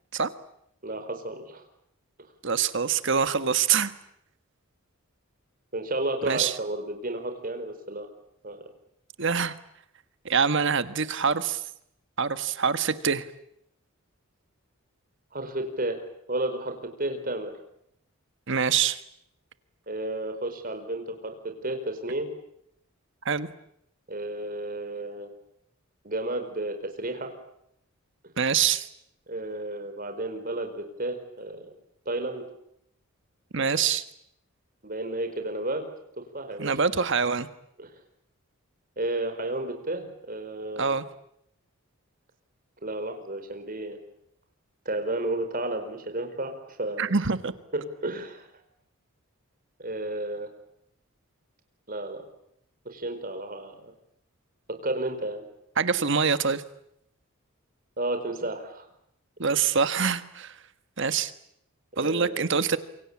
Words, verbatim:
صح؟ لا حصل. بس خلاص كده انا خلصت. ان شاء الله ماشي. توعدت برضه ادينا حرف يعني، بس لا. آه. يا عم انا هديك حرف. حرف حرف الت. حرف الت. ولد بحرف الت، تامر. ماشي. آه، خش على البنت بحرف الت، تسنيم. حلو. آه، جماد تسريحة. ماشي. آه، بعدين بلد بالتاء، آه، تايلاند. ماشي. بقينا ايه كده؟ نبات تفاح يا باشا. نبات وحيوان. آه، حيوان بالتاء. آه، اه. لا لحظة عشان دي تعبان وقول ثعلب مش هتنفع ف آه، لا لا، خش انت على، فكرني انت يعني. حاجة في المية طيب. اه، تمساح. بس صح. ماشي. فاضل لك، آه، انت قلت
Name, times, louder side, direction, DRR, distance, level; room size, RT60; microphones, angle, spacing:
voice 1, 0.8-1.6 5.7-8.1 8.4-8.6 15.3-16.0 16.3-17.5 19.9-22.3 24.1-25.3 26.0-27.3 29.3-31.7 32.0-32.4 34.8-35.8 36.2-36.7 37.8-37.9 39.0-41.0 42.8-44.0 44.8-47.1 48.0-48.5 49.8-50.5 51.9-52.2 52.8-53.9 54.8-55.4 58.0-58.9 59.5-59.6 61.9-62.4, right 1 dB, 40° right, 6 dB, 4.7 m, -32 dB
voice 2, 2.4-3.9 6.2-6.6 9.2-9.6 10.2-11.6 12.2-13.3 18.5-19.0 23.2-23.5 28.4-28.9 33.5-34.0 36.6-37.5 40.8-41.0 47.0-47.5 55.8-56.6 59.4-60.6 61.0-61.3 62.0-62.8, right 6 dB, 55° right, 12 dB, 1.4 m, -25 dB
27.5 x 24.0 x 8.6 m, 0.75 s
head